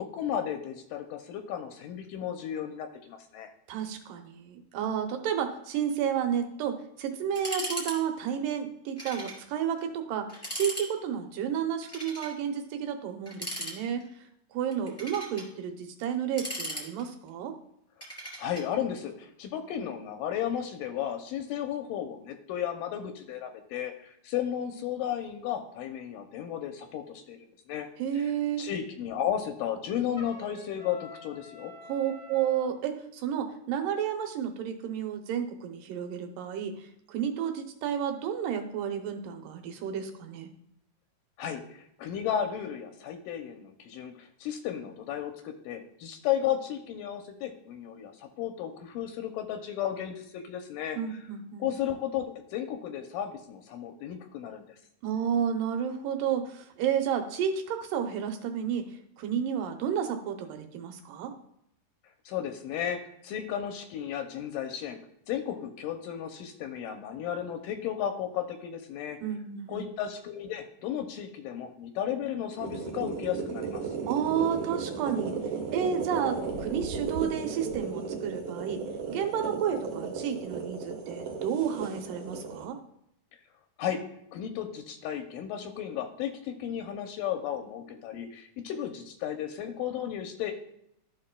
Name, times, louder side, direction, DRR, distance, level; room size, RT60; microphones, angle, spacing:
voice 1, 0.0-3.5 18.4-27.9 28.2-28.3 28.6-31.7 41.4-51.2 51.6-52.3 52.5-54.6 62.3-65.0 65.3-69.2 69.7-73.9 83.8-84.0 84.3-90.5, left 9 dB, 80° left, 5 dB, 2.2 m, -34 dB
voice 2, 3.7-10.3 10.5-14.0 14.5-17.6 28.0-28.7 31.8-40.5 51.0-51.7 55.0-61.3 69.2-69.9 74.1-75.4 75.7-78.8 79.1-82.8, right 8 dB, 80° right, 6 dB, 2.4 m, -31 dB
sound 1, 7.4-8.0 8.2-8.3 9.0-9.4 9.8-9.9 10.3-10.9 11.8-12.4 13.3-14.1 14.7-15.5 16.1-17.3 18.0-18.7, equal, 5° left, 2.0 m, -37 dB
Trumpet, 30.1-32.7, left 2 dB, 25° right, 0.5 m, -48 dB
sound 2, 72.6-82.6, right 5 dB, 60° right, 1.7 m, -35 dB
12.5 x 5.5 x 2.2 m, 0.74 s
omnidirectional pair, 4.0 m